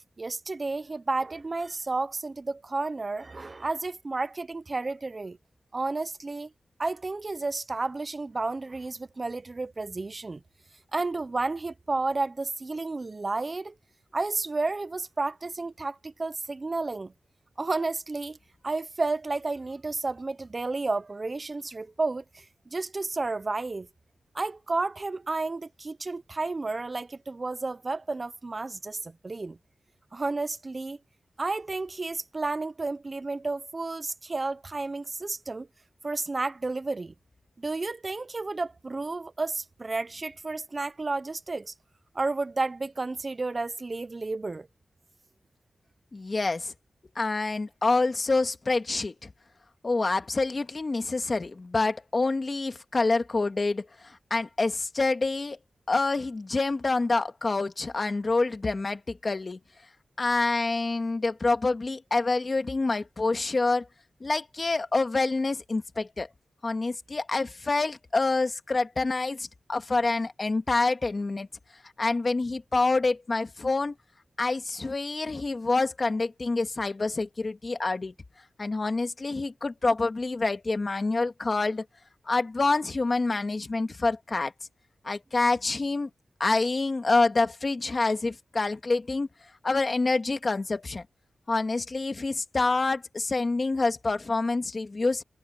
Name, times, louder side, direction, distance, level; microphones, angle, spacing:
voice 1, 0.2-5.4 5.7-6.5 6.8-10.4 10.9-13.7 14.1-17.1 17.6-18.4 18.6-22.4 22.7-23.9 24.3-29.6 30.1-31.0 31.4-35.7 36.0-37.1 37.6-41.7 42.1-44.7, right 3 dB, 35° right, 0.6 m, -31 dB
voice 2, 46.1-46.7 47.2-49.3 49.8-55.6 55.9-59.6 60.2-63.9 64.2-66.3 66.6-71.5 72.0-73.9 74.4-78.1 78.6-81.8 82.3-84.5 85.0-86.1 86.4-89.3 89.6-91.0 91.5-95.2, left 3 dB, 40° left, 1.9 m, -27 dB
wide cardioid pair, 95°, 0 cm